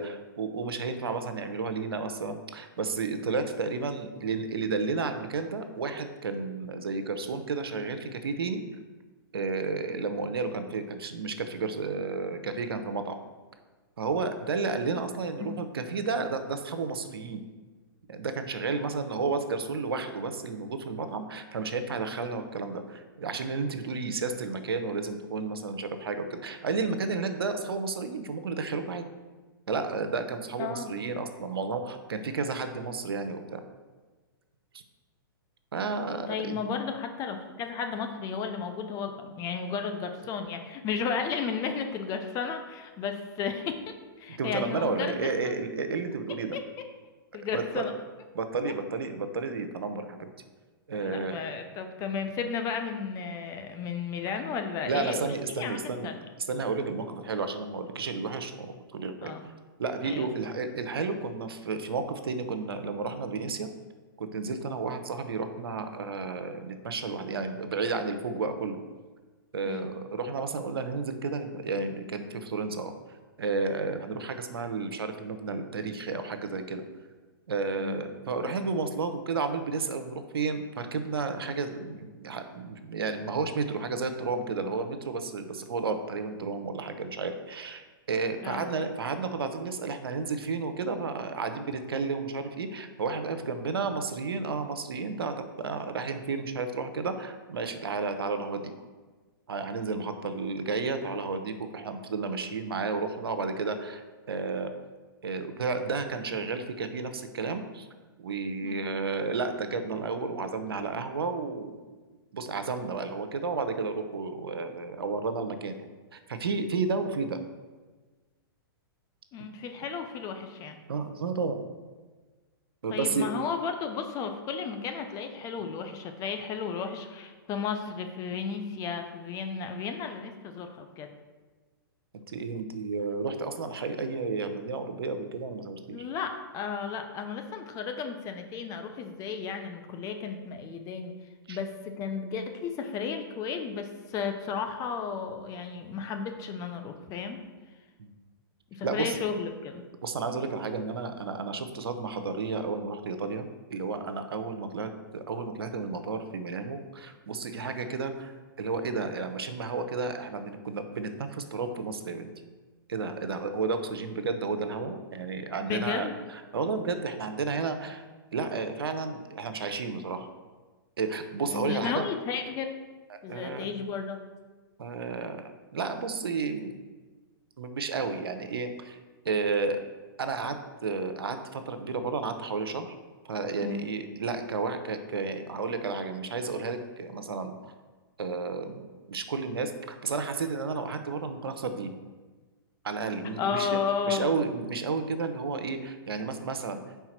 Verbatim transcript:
و ومش هينفع مثلًا يعملوها لينا مثلًا، بس طلعت تقريبًا لل اللي دلّنا على المكان ده واحد كان زي جرسون كده شغال في كافيه تاني. آآ لمّا قُلنا له كان في كانش مش كان في جرس آآ كافيه كان في مطعم. فهو ده اللي قال لنا أصلًا إن هم الكافيه ده ده ده أصحابه مصريين. ده كان شغال مثلًا إن هو بس جرسون لوحده بس اللي موجود في المطعم، فمش هينفع يدخّلنا والكلام ده، عشان اللي أنتِ بتقولي سياسة المكان ولازم تكون مثلًا شارب حاجة وكده. قال لي المكان اللي هناك ده أصحابه مصريين، فممكن يدخّلوكم عادي. فلأ، ده كان صحابه اه. مصريين أصلًا معظمهم، كان في كذا حد مصري يعني وبتاع. ف طيب ما برضه حتى لو في كذا حد مصري هو اللي موجود، هو يعني مجرد جرسون، يعني مش بقلل من مهنة الجرسنة، بس أنتِ يعني متنمّرة هو والّا إيه؟ مجرد إيه جرسون. إيه إيه اللي أنتِ بتقوليه ده؟ الجرسنة. بط بطّلي بطّلي بطّلي تنمُّر يا حبيبتي. لا آآ ما طب تمام، سيبنا بقى من من ميلان ولا لا، لا ايه، استني، اديني استني، اماكن استني، تانية. استني هاقول لِك الموقف الحلو عشان ما اقولكيش الوحش وتقولي الحلو. اه. لأ في ايوه. الح الحلو كنا في في موقف تاني كنا لمّا رُحنا فينيسيا. كنت نزلت أنا وواحد صاحبي رُحنا آآ نتمشى لوحدي يعني بعيد عن الفوج بقى كله. آآ امم. رُحنا مثلًا قُلنا هننزل كده يعني كانت في فلورنسا آه. آآ هنروح حاجة اسمها ال مش عارف المبنى التاريخي أو حاجة زي كده. امم. آآ فرايحين بمواصلات وكده عمّال بنسأل نروح فين، فركبنا حاجة ح يعني ما هوش مترو، حاجة زي الترام كده، اللي هو المترو بس بس فوق الأرض تقريبًا ترام والّا حاجة مش عارف. آآ اه. فقعدنا فقعدنا كنا عايزين نسأل إحنا هننزل فين وكده، فقاعدين بنتكلم ومش عارف إيه. فواحد واقف جنبنا مصريين، آه مصريين ده طب آه رايحين فين مش عارف تروح كده. ماشي تعالَ، تعالَ نوديكم. ه هننزل المحطة الجاية، تعالَ هاوديكم. إحنا فضلنا ماشيين معاه ورُحنا وبعد كده آآ آآ ده ده كان شغال في كافيه نفس الكلام. امم. ولأ ده جابنا الأول وعزمنا على قهوة و بُص عزمنا بقى اللي هو كده وبعد كده روحوا آآ ورانا المكان يعني. ففي في ده وفي ده. أمم، في الحلو وفي الوحش يعني. آه، آه طبعًا. بس طيب ما هو برضو بص، هو في كل مكان هتلاقي الحلو والوحش، هتلاقي الحلو والوحش في مصر، في فينيسيا، في فيينا. فيينا اللي نفسي ازورها بجد. أنتِ إيه أنتِ رُحتِ أصلًا حي أي مدينة أوروبية قبل كده والّا ما سافرتيش؟ لا آه لا، انا لسه متخرجه من سنتين، اروح ازاي يعني؟ أنا الكليه كانت مأيداني. بس كانت جات لي سفريه الكويت، بس بصراحه يعني ما حبيتش ان انا اروح، فاهم؟ لأ سفريه بُصّي، شغل وكده. بُصّي أنا عايز أقول لِك على حاجة إن أنا أنا أنا شُفت صدمة حضارية أول ما رُحت إيطاليا. اللي هو أنا أول ما طلعت أول ما طلعت من المطار في ميلانو. بُصّي في حاجة كده اللي هو إيه ده؟ يعني باشم هوا كده إحنا بن كنا بنتنفس تراب في مصر يا بنتي. إيه ده؟ إيه ده؟ هو ده أكسجين بجد، هو ده الهوا؟ يعني عندنا بجد. آه والله بجد إحنا عندنا هنا لأ فعلًا إحنا مش عايشين بصراحة. آآ بُصّي هاقول لِك على مش حاجة. ناوي تهاجر، إذا آآ تعيش بره؟ آآ لأ بُصّي مش أوي يعني إيه. آآ أنا قعدت قعدت فترة كبيرة برّه، أنا قعدت حوالي شهر. فيعني امم. إيه لأ كواح ك ك يعني هاقول لِك على حاجة مش عايز أقولها لِك مثلًا. آآ مش كل الناس، بس أنا حسيت إن أنا لو قعدت برّه ممكن أخسر ديني. على الأقل م مش مش اه. أوي مش أوي كده اللي هو إيه. يعني مث مثلًا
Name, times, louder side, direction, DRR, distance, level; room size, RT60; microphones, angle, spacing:
voice 1, 0.0-8.6 9.3-13.2 14.0-17.4 18.1-29.0 29.7-33.6 35.7-36.6 44.4-46.6 47.3-47.9 48.3-50.3 50.9-51.4 54.9-56.1 56.5-58.7 58.9-59.4 59.8-63.7 64.2-68.8 69.5-72.9 73.4-76.8 77.5-98.7 99.5-104.7 105.2-107.9 108.2-111.8 112.3-115.8 116.1-117.4 120.9-121.6 122.8-123.3 132.1-136.1 141.5-141.6 148.0-148.1 148.8-149.2 150.0-162.3 162.9-166.1 166.5-168.0 168.3-170.3 171.0-172.0 173.1-173.7 174.8-175.4 175.7-176.7 177.6-179.0 179.2-179.8 180.2-180.6 180.8-182.9 183.3-187.7 188.2-191.9 192.8-193.7 194.0-196.8, right 4 dB, 85° right, 8 dB, 0.7 m, -32 dB
voice 2, 30.6-30.9 36.3-45.5 46.5-46.6 47.3-47.9 50.9-56.2 59.2-59.5 60.0-60.3 69.7-69.9 77.8-78.0 88.4-88.6 108.6-108.8 119.3-120.8 122.9-131.1 135.9-141.1 141.5-147.4 148.7-149.8 165.6-166.1 171.5-172.7 173.2-174.2 183.6-183.8 193.4-194.3, left 6 dB, 25° left, 6 dB, 0.7 m, -33 dB
4.9 x 4.6 x 5.8 m, 1.3 s
hypercardioid pair, 130°, 12 cm